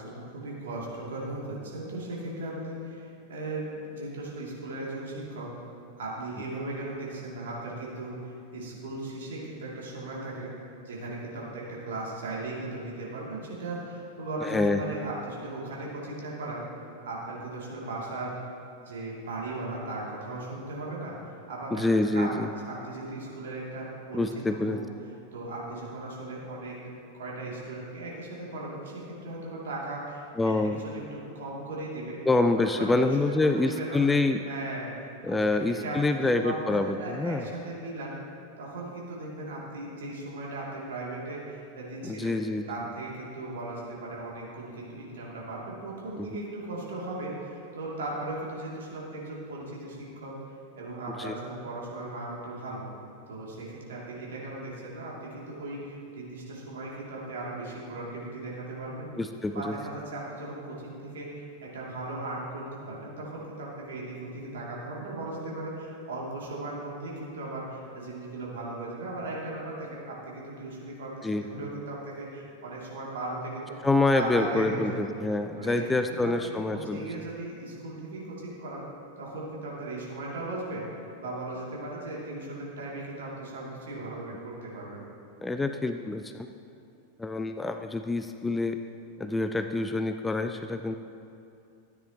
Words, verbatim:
খুবই কষ্টকর হয়ে যাচ্ছে। তো সেক্ষেত্রে আপনি যেহেতু আসলে স্কুলের একজন শিক্ষক, আপনি এইভাবে কেন দেখছেন না? আপনার কিন্তু স্কুল শেষে কিন্তু একটা সময় থাকে যেখানে কিন্তু আপনি একটা ক্লাস চাইলেই কিন্তু নিতে পারবেন। সেটা বলা যেতে হ্যাঁ, পারে আপনি যদি ওখানে কোচিংটা করান, আপনার কিন্তু আসলে বাসার যে বাড়িওয়ালা তার কথাও শুনতে হবে না। আবার জি, দেখা যাচ্ছে জি, জি। আপনি আপনি যেহেতু স্কুলের একটা বুঝতে পরিচিত মুখ, পেরেছি। তো আপনি যখন আসলে অনেক কয়টা স্টুডেন্টকে একই সাথে পড়াবেন, সেক্ষেত্রে হয়তোবা টাকা এনাই ও আসলে একটু কম করেই দিবেন। কম বেশি তখন মানে হলো যে সুন্দর করে আপনি স্কুলেই হ্যাঁ, আ সুন্দর করে স্কুলেই আপনি প্রাইভেট পড়াবো, সবগুলা তাই না? একসাথে মিলান। তখন কিন্তু দেখবেন আপনি যেই সময়টা আপনি প্রাইভেটে এ জি, দিচ্ছিলেন, জি, জি। তার থেকে কিন্তু বলা যেতে পারে অনেক গুণ কিন্তু ইনকামটা বাড়বে। প্রথম দিকে একটু কষ্ট হবে। তো তারপরেও কিন্তু যেহেতু আসলে আপনি একজন পরিচিত শিক্ষক এবং জি। আপনার আসলে পড়াশোনার মানও তো ভালো। তো সেক্ষেত্রে আপনি এটা কেন দেখছেন না? আপনি কিন্তু ওই নির্দিষ্ট সময়ে কিন্তু আপনি আরো বেশি প্রোডাক্টিভিটি দেখাতে পারবেন। বুঝতে বা দেখা পেরেছি। যাচ্ছে আপনি যখন কোচিং থেকে একটা ভালো আর্ন করতে পারবেন, তখন কিন্তু আপনাকে এদিক ওদিকে তাকাতে হবে না। বলা যেতে পারে অল্প সময়ের মধ্যেই কিন্তু আবার জিনিসগুলো ভালো হয়ে যাবে। আবার আরেকটা ব্যাপার দেখেন, আপনি কিন্তু টিউশনি করাতে জি। গেলে হলেও কিন্তু আপনাকে অনেক সময় পার হতে কিন্তু সময় বের আধা করে থেকে ফেলতে পঁয়তাল্লিশ মিনিট হ্যাঁ, লাগবে। যাইতে আসতে সেক্ষেত্রে অনেক আপনি সময় কোচিং চলে এ যায়। যদি স্কুল থেকেই কোচিং করান, তখন কিন্তু আপনার এই সময়টাও বাঁচবে বা বলা যেতে পারে যে টিউশনের টাইমে কিন্তু আপনি সবকিছুই ভালোভাবে করতে পারবেন। এটা ঠিক বলেছেন। কারণ আমি যদি স্কুলে দুই এক টা টিউশনি করাই সেটা কিন্তু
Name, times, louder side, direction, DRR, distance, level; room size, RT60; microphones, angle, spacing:
voice 1, 0.0-5.5 6.0-10.5 10.8-16.6 17.1-18.4 18.8-24.8 25.3-26.8 27.1-32.2 32.5-34.0 34.4-34.9 35.3-38.2 38.6-42.4 42.7-50.3 50.8-52.8 53.3-59.1 59.5-73.9 74.1-75.0 75.6-75.8 76.1-78.8 79.2-80.8 81.2-85.0, right 2 dB, 60° right, -5 dB, 2.6 m, -37 dB
voice 2, 14.4-14.8 21.7-22.5 24.1-24.8 30.4-30.8 32.3-34.4 35.2-37.5 42.0-42.7 46.2-46.3 51.2-51.4 59.2-59.8 71.2-71.4 73.8-77.1 85.4-86.5 87.2-88.8 89.2-91.0, left 2 dB, 10° left, 7 dB, 0.4 m, -26 dB
13.5 x 9.7 x 2.9 m, 2.6 s
figure-of-eight pair, 90°, 0 cm